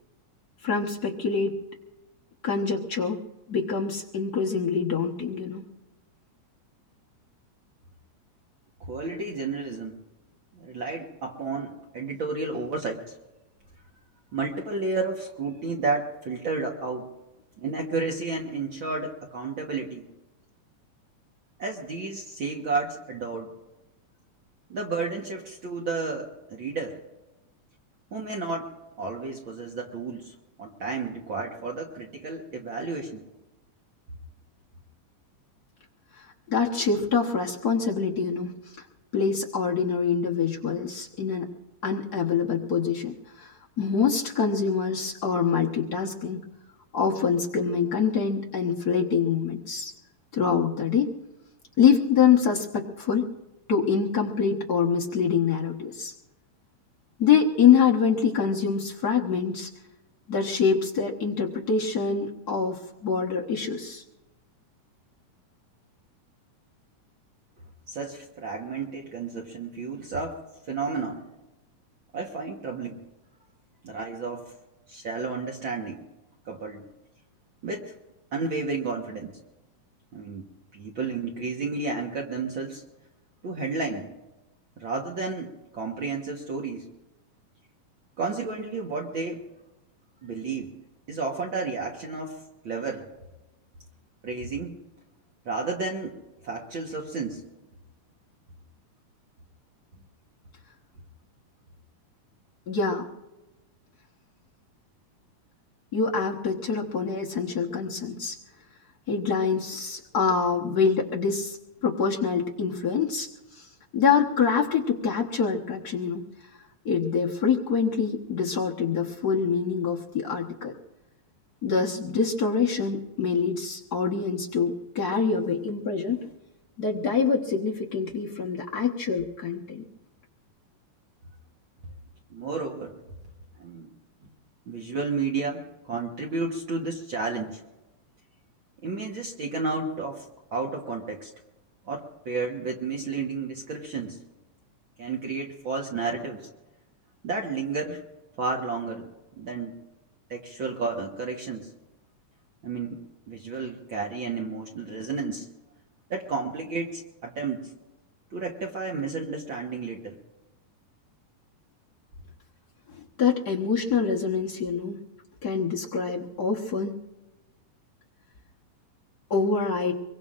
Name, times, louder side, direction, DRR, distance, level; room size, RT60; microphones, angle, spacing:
voice 1, 0.6-1.5 2.4-3.2 3.5-5.6 36.5-38.5 39.1-41.5 41.8-43.5 43.8-46.4 46.9-49.9 50.3-51.1 51.8-53.2 53.7-56.1 57.2-59.7 60.3-62.8 63.0-64.0 102.7-103.0 105.9-108.3 109.1-111.6 111.8-113.3 113.9-116.2 116.8-120.7 121.6-126.2 126.8-129.8 162.9-165.0 165.4-167.0 169.3-169.9, left 6 dB, 55° left, -2 dB, 1.0 m, -25 dB
voice 2, 8.8-9.9 10.5-13.1 14.3-17.1 17.6-20.1 21.6-23.5 24.7-27.0 28.1-28.7 29.0-30.3 30.6-33.2 67.9-71.2 72.1-73.0 73.8-74.5 74.9-76.0 76.4-76.8 77.6-77.9 78.3-79.4 80.1-80.5 80.7-82.8 83.4-84.1 84.8-86.9 88.2-89.5 90.2-90.7 91.1-93.1 94.2-94.8 95.4-96.2 96.4-97.4 132.3-132.9 133.6-133.9 134.7-137.6 138.8-141.3 141.8-144.2 145.0-146.5 147.2-148.0 148.4-149.8 150.3-151.7 152.6-155.5 156.1-157.7 158.3-160.2, right 4 dB, 55° right, 0 dB, 1.5 m, -32 dB
24.5 x 22.5 x 2.5 m, 1.0 s
omnidirectional pair, 3.7 m